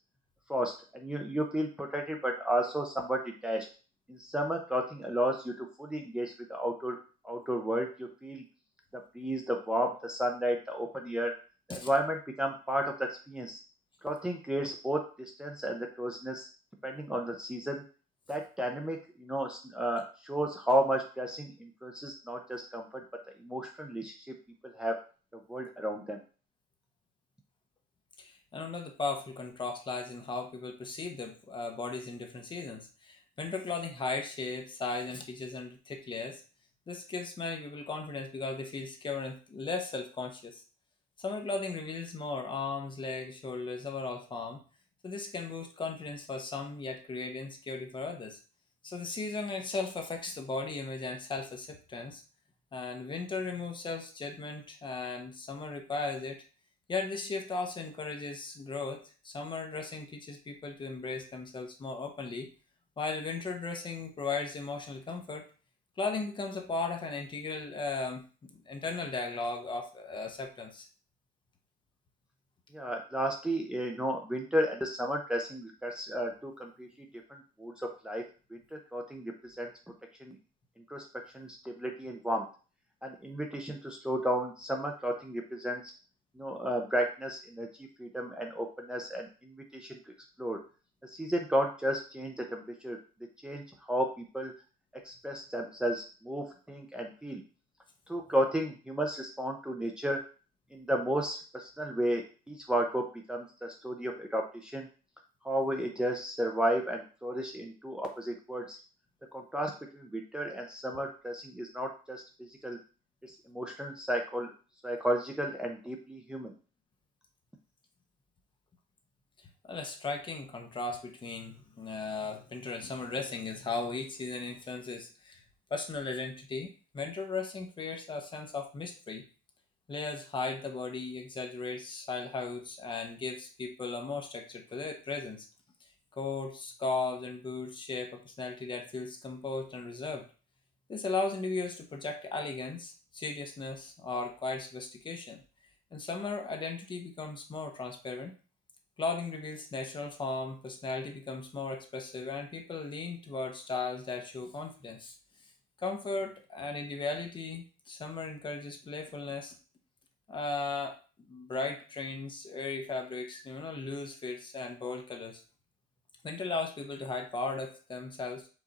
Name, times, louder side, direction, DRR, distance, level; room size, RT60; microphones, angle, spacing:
voice 1, 0.5-3.7 4.1-7.0 7.2-8.4 8.9-11.3 11.7-13.6 14.0-16.5 16.8-17.8 18.3-23.0 23.4-24.3 24.6-25.0 25.5-26.2 72.7-76.9 77.3-78.2 78.5-79.7 80.2-80.4 80.9-81.1 81.3-82.5 83.0-85.9 86.4-90.1 90.4-90.6 91.0-93.0 93.4-94.5 95.0-97.4 98.1-100.2 100.7-104.9 105.4-108.8 109.3-112.8 113.2-114.5 114.8-116.5, equal, 5° right, 1 dB, 0.6 m, -33 dB
voice 2, 28.2-36.4 36.9-40.6 41.2-44.6 45.0-48.4 48.8-52.2 52.7-56.4 56.9-62.5 63.0-65.5 66.0-68.2 68.5-70.9 119.7-125.4 125.7-129.2 129.9-135.5 136.2-140.2 140.9-145.4 145.9-148.3 149.0-155.2 155.8-159.5 160.3-161.0 161.3-165.4 166.2-168.5, left 3 dB, 30° left, 4 dB, 0.9 m, -37 dB
4.8 x 2.5 x 4.1 m, 0.36 s
cardioid pair, 110°, 17 cm